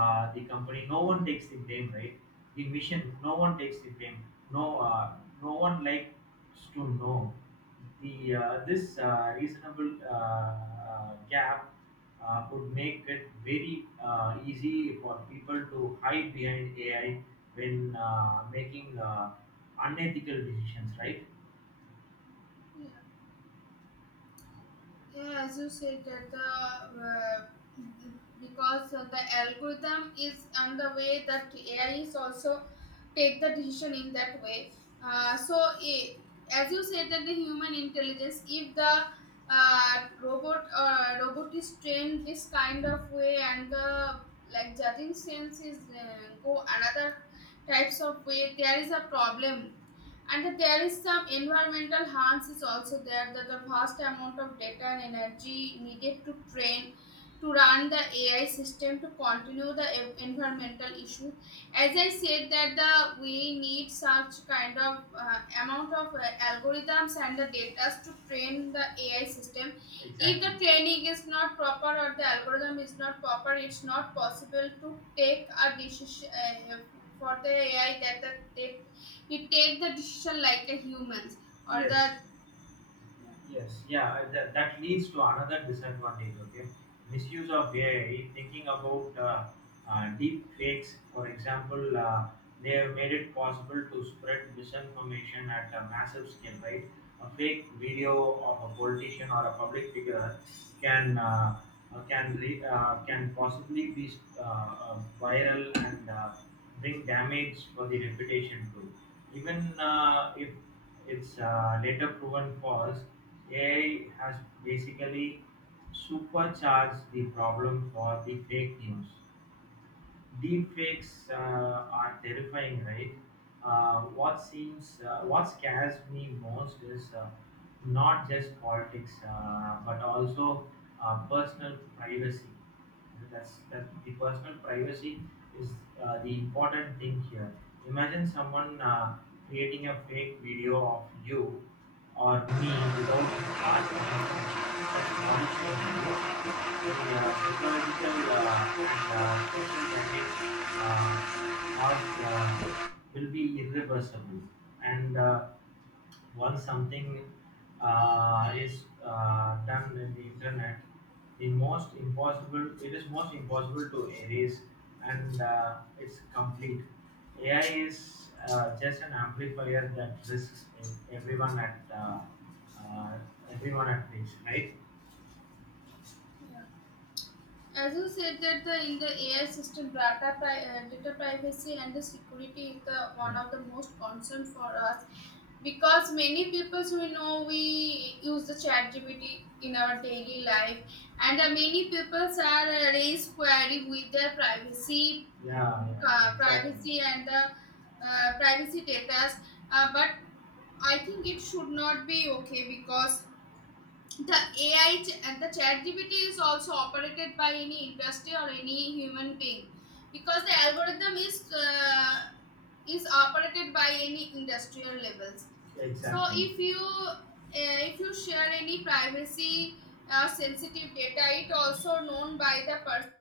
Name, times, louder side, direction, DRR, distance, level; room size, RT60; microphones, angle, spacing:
voice 1, 0.0-1.4 1.7-2.1 2.6-3.7 4.0-4.1 4.5-5.1 5.4-6.0 6.8-7.3 8.0-11.6 12.2-13.2 13.5-15.2 15.5-17.1 17.6-19.3 19.8-20.4 21.0-21.2 70.2-70.3 81.7-81.9 83.5-83.6 83.9-86.1 86.5-86.7 87.1-89.4 89.9-90.8 91.1-92.2 92.6-94.4 94.7-96.8 97.4-100.3 100.8-101.5 101.9-104.1 104.4-106.3 106.8-107.5 107.8-108.5 108.8-108.9 109.3-110.5 111.1-113.0 113.5-114.3 114.6-115.3 116.1-119.0 120.4-121.0 121.3-123.1 123.6-124.7 125.0-127.3 127.8-128.8 129.2-130.6 131.0-132.3 133.3-133.4 133.7-133.8 134.2-135.1 135.5-135.7 136.0-137.5 137.8-139.1 139.5-141.0 141.3-141.5 142.2-143.3 143.6-144.4 144.9-146.1 146.9-150.2 150.8-151.2 151.7-152.6 153.1-154.0 154.3-154.4 154.8-155.4 156.4-157.2 157.8-158.7 159.0-160.7 161.4-164.5 165.0-165.7 166.3-166.8 167.4-167.9 168.4-170.4 171.1-172.2 172.8-173.2 173.6-174.6 195.4-195.9 196.5-196.6 215.8-216.4, equal, 30° right, 2 dB, 2.0 m, -32 dB
voice 2, 25.1-27.4 27.8-32.6 33.2-34.7 35.0-36.1 36.5-39.2 39.5-44.2 44.5-49.7 50.3-78.7 79.0-81.3 81.7-82.1 83.2-83.3 176.5-176.7 177.2-177.3 177.7-185.3 185.6-195.2 195.5-197.5 198.0-200.1 200.8-203.2 204.2-209.7 210.2-212.3 212.9-215.3 216.1-217.1 217.5-219.7 220.1-223.0, left 2 dB, 25° left, -3 dB, 3.0 m, -30 dB
sound 1, 142.5-152.9, left 1 dB, 5° right, 1.1 m, -34 dB
9.4 x 3.6 x 6.8 m, 0.38 s
head